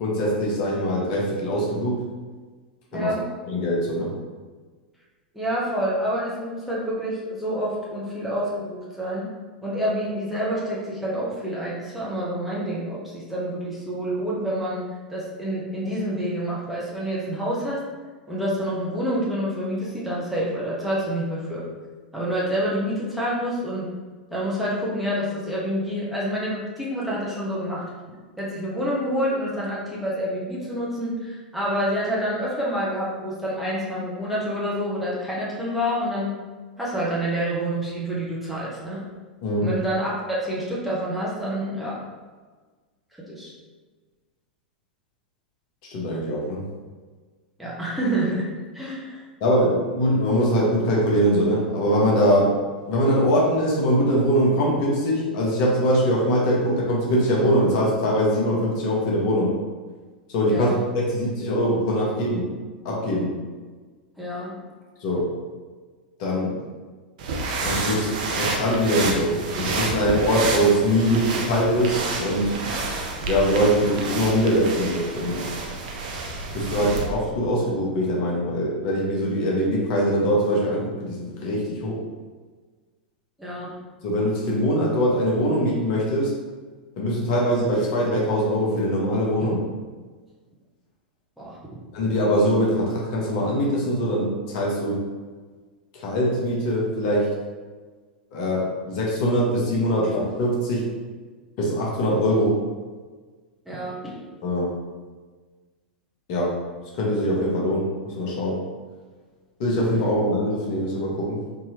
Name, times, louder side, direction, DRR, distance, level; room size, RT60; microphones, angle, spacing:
voice 1, 0.0-2.0 2.9-3.1 3.5-4.1 39.4-39.7 45.8-46.6 49.4-52.6 52.9-59.5 60.3-62.5 62.8-63.4 65.0-65.3 66.2-66.5 67.6-72.6 73.3-75.5 76.5-82.0 84.0-86.4 87.0-89.6 91.9-95.0 95.9-97.3 98.3-100.8 101.6-102.6 104.4-104.7 106.3-106.5 106.9-108.6 109.6-111.4, equal, 50° left, -4 dB, 1.1 m, -22 dB
voice 2, 2.9-3.2 5.3-9.3 9.6-14.8 15.1-17.8 18.3-21.6 22.1-23.9 24.3-27.8 28.4-36.3 36.8-39.0 39.6-40.1 40.4-42.0 43.3-43.5 47.6-48.5 48.7-49.2 60.5-60.8 64.2-64.6 83.4-83.7 89.4-89.5 91.4-91.6 103.7-104.2, equal, 5° right, -7 dB, 1.0 m, -27 dB
sound 1, 67.2-77.1, right 3 dB, 55° right, 0.6 m, -29 dB
3.7 x 2.8 x 2.9 m, 1.4 s
figure-of-eight pair, 95°, 5 cm